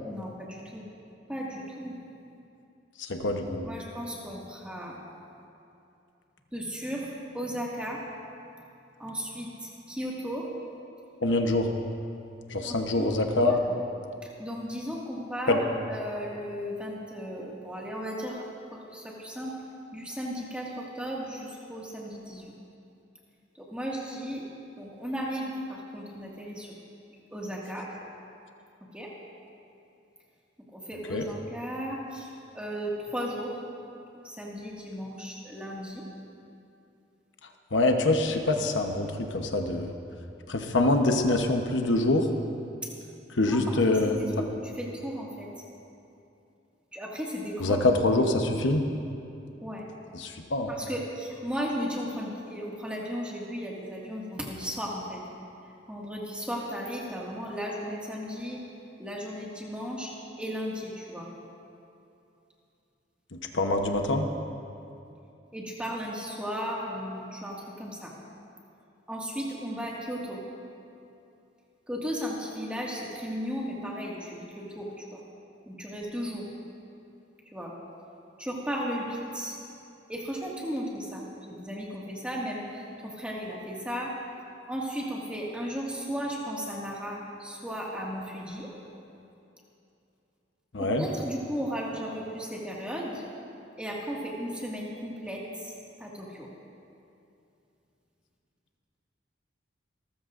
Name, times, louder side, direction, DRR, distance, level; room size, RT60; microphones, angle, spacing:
voice 1, 0.0-0.9 1.3-2.0 3.6-5.0 6.5-8.0 9.0-10.5 12.6-13.1 13.4-13.7 14.4-15.6 15.9-19.6 19.9-22.4 23.6-24.5 24.8-26.7 27.3-27.9 28.9-29.1 30.7-33.6 34.2-36.1 43.4-43.8 44.0-45.5 46.9-47.8 48.1-48.2 49.6-49.8 50.7-55.2 55.9-58.6 59.0-60.1 60.4-61.3 65.5-68.1 69.1-70.4 71.9-75.2 75.7-76.4 77.5-77.7 78.4-79.6 80.1-84.1 84.7-88.7 90.8-93.2 93.8-95.7 96.0-96.5, equal, 5° right, -4 dB, 1.9 m, -35 dB
voice 2, 3.0-3.7 11.2-11.7 12.5-13.6 15.5-15.6 31.1-31.2 37.7-39.9 40.5-42.3 43.4-44.2 47.6-48.8 50.1-50.7 63.3-64.3 90.7-91.1, left 2 dB, 75° left, 4 dB, 1.0 m, -25 dB
26.5 x 14.0 x 2.6 m, 2.7 s
head